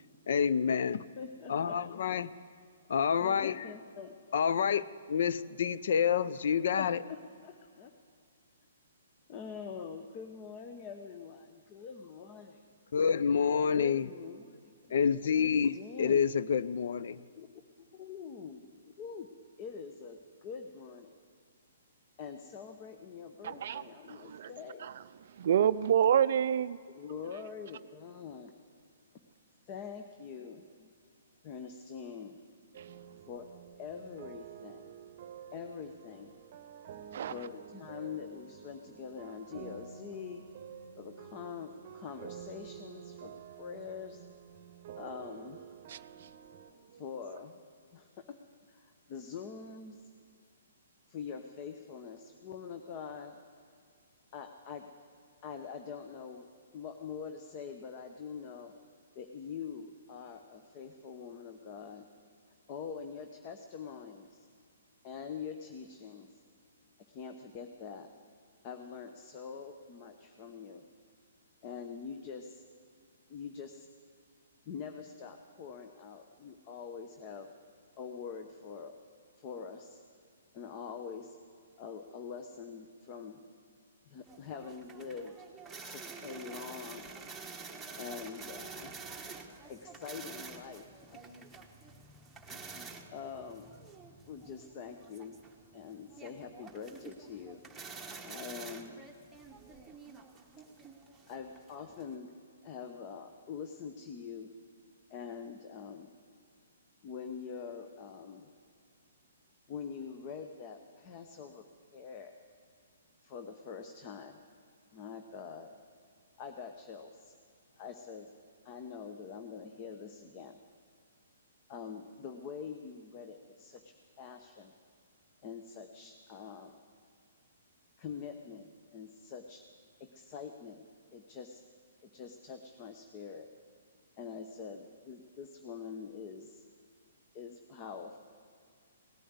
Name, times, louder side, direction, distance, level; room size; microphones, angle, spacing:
voice 1, 0.3-1.0 1.5-2.3 2.9-3.7 4.3-7.0 12.9-14.1 14.9-17.2, left 7 dB, 65° left, 0.5 m, -28 dB
voice 2, 1.1-1.9 3.1-4.1 6.8-7.9 9.3-12.6 13.7-16.2 17.3-17.5 17.8-18.6 19.0-19.3 19.6-21.1 22.2-24.9 26.9-28.5 29.7-30.9 31.4-32.4 33.3-33.5 33.8-34.9 35.5-36.3 37.3-40.4 41.0-44.2 45.0-45.8 46.9-47.6 47.9-48.4 48.7-50.1 51.1-53.4 54.3-54.9 55.4-56.5 56.7-58.7 59.1-62.0 62.7-64.5 65.0-66.3 67.1-68.1 68.6-70.8 71.6-72.6 73.3-73.9 74.7-77.5 78.0-78.9 79.4-80.0 80.5-81.4 81.8-83.4 84.1-85.3 85.8-87.2 88.0-89.0 89.7-90.8 92.5-93.7 94.3-95.4 95.7-97.6 98.2-98.9 101.3-102.3 102.6-104.5 105.1-106.1 107.0-108.5 109.7-111.7 111.9-112.3 113.2-114.4 114.9-115.7 116.4-117.3 117.8-118.3 118.6-120.6 121.7-124.7 125.4-126.8 128.0-129.6 130.0-130.8 131.1-131.6 132.0-133.5 134.1-136.6 137.3-138.2, left 6 dB, 35° left, 0.9 m, -44 dB
voice 3, 23.4-23.8 24.1-24.5 24.8-24.9 25.4-26.8 32.8-32.9 37.1-37.3 45.9-46.0, right 9 dB, 60° right, 0.3 m, -27 dB
sound 1, 32.7-46.7, right 8 dB, 40° right, 0.8 m, -50 dB
sound 2, 84.3-102.1, right 4 dB, 5° right, 1.2 m, -48 dB
18.0 x 10.0 x 8.0 m
hypercardioid pair, 135°, 0 cm